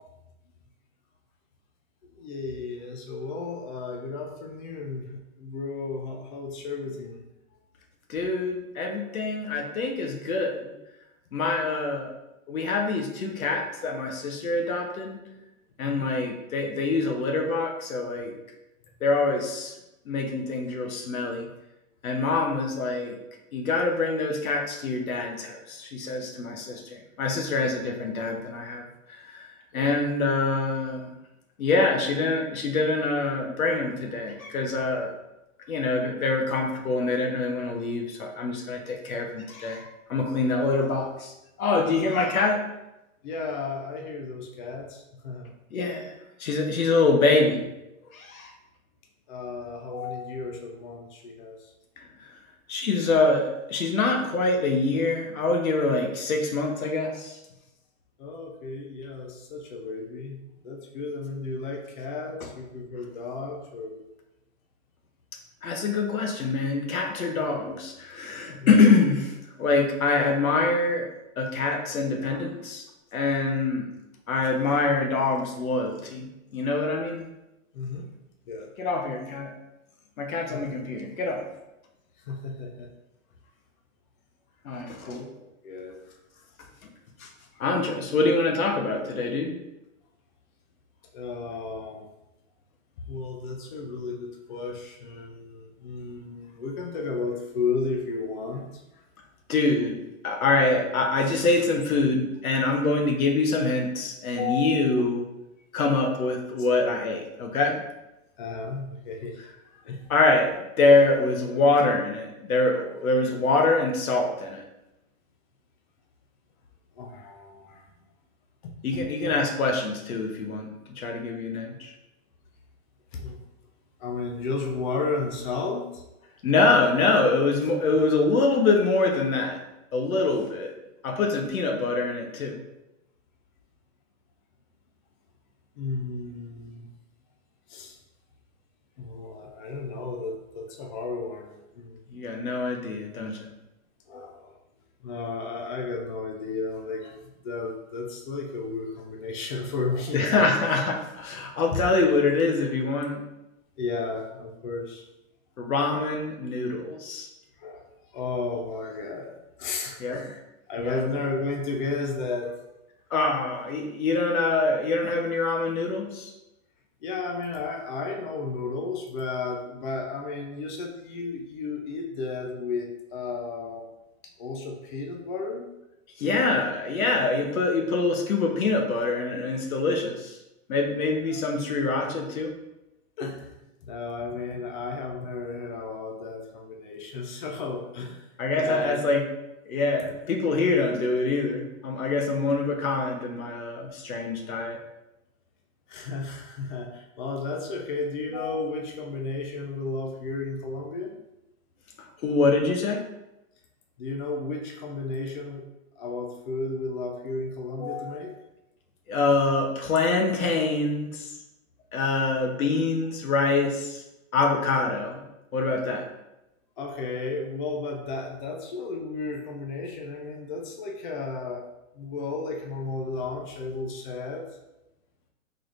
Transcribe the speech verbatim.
Yeah, so well, uh, good afternoon, bro. How, how's everything? Dude, everything I think is good. My uh we have these two cats that my sister adopted, and like they, they use a litter box, so like they're always making things real smelly. And mom was like, "You gotta bring those cats to your dad's house," she says to my sister. My sister has a different dad than I have. And uh yeah, she didn't she didn't uh bring them today because uh you know they were comfortable and they didn't really want to leave, so I'm just gonna take care of them today. I'm gonna clean that litter box. Oh, do you hear my cat? Yeah, I hear those cats. Yeah, she's a, she's a little baby. Uh, how many years or months she has? She's uh she's not quite a year. I would give her like six months, I guess. Oh, okay, yeah, such a baby. That's good. I mean, do you like cats? You prefer dogs or? That's a good question, man. Cats or dogs? Like I admire a cat's independence and I admire a dog's loyalty. You know what I mean? Mm-hmm. Yeah. Get off here, cat. My cat's on the computer. Get off. All right, cool. Good. Andres, what do you want to talk about today, dude? Um, well, that's a really good question. Mm, we can talk about food if you want. Dude, all right. I, I just ate some food, and I'm going to give you some hints, and you come up with what I ate. Okay? Um, okay. All right. There was water in it. There, there was water and salt in it. Um, You can you can ask questions too if you want to try to give you an edge. I mean, just water and salt? No, no, it was mo- it was a little bit more than that. A little bit. I put some peanut butter in it too. Mm, well, I don't know. That, that's a hard one. Mm. You got no idea, don't you? No, I, I got no idea. Like that, that's like a weird combination for me. I'll tell you what it is if you want. Yeah, of course. Ramen noodles. Oh my god. Yep. I was Yep. never going to guess that. Uh, y- you don't uh you don't have any ramen noodles? Yeah, I mean, I, I know noodles, but but I mean, you said you you eat that with uh, also peanut butter. Yeah, yeah. You put you put a little scoop of peanut butter in it, and it's delicious. Maybe maybe some sriracha too. No, I mean, I have never heard about that combination, so I guess that- that's uh, like yeah. People here don't do it either. Um, I guess I'm one of a kind in my uh, strange diet. well, that's okay. Do you know which combination we love here in Colombia? What did you say? Do you know which combination about food we love here in Colombia to make? Uh, plantains, uh, beans, rice, avocado. What about that? Okay, well, but that that's really weird combination. I mean, that's like a well, like a normal lunch, I will say.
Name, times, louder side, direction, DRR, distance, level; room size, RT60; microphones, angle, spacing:
voice 1, 2.2-7.3 15.8-16.1 16.8-17.0 29.7-29.9 43.2-45.5 49.3-51.7 58.2-60.4 60.6-64.0 68.6-68.8 72.3-72.4 77.7-78.1 78.5-78.7 80.5-80.6 82.3-82.9 85.0-86.0 87.5-87.6 91.1-92.0 93.0-98.8 104.3-104.8 108.4-109.4 109.7-110.0 117.0-117.8 118.6-118.7 123.1-123.4 124.0-126.0 135.8-136.9 137.7-138.0 139.0-142.0 144.1-144.5 145.0-150.5 151.7-151.8 153.8-155.1 157.6-157.8 158.1-159.3 159.6-160.4 160.7-162.5 167.0-173.9 174.4-175.7 181.3-181.4 183.2-183.5 183.8-188.3 188.6-189.0 195.9-201.1 204.0-205.7 206.0-208.3 216.8-221.7 221.9-224.5, left 4 dB, 40° left, 2 dB, 0.4 m, -33 dB
voice 2, 8.1-10.7 11.3-12.1 12.5-15.2 15.8-18.3 19.0-19.7 20.1-21.5 22.0-23.2 23.5-28.8 29.1-29.5 29.7-31.1 31.6-35.1 35.7-41.3 41.6-42.6 45.7-46.1 46.4-47.7 48.1-48.5 52.2-52.3 52.7-57.4 65.6-69.3 69.6-71.1 71.4-72.8 73.1-73.9 74.3-76.3 76.5-77.2 78.8-79.5 80.2-81.4 84.6-85.2 87.2-87.3 87.6-89.6 99.5-105.2 105.7-107.8 110.1-114.6 118.8-121.9 126.4-129.7 129.9-130.7 131.0-132.6 142.1-143.5 150.1-153.2 155.6-157.3 160.0-160.2 160.8-161.1 163.1-166.3 176.2-180.4 180.7-182.5 188.4-189.3 189.7-194.8 202.2-203.0 209.1-211.3 211.9-214.0 214.3-215.2 215.5-216.1, left 3 dB, 80° left, 3 dB, 0.8 m, -25 dB
3.8 x 3.2 x 2.4 m, 0.93 s
hypercardioid pair, 135°, 41 cm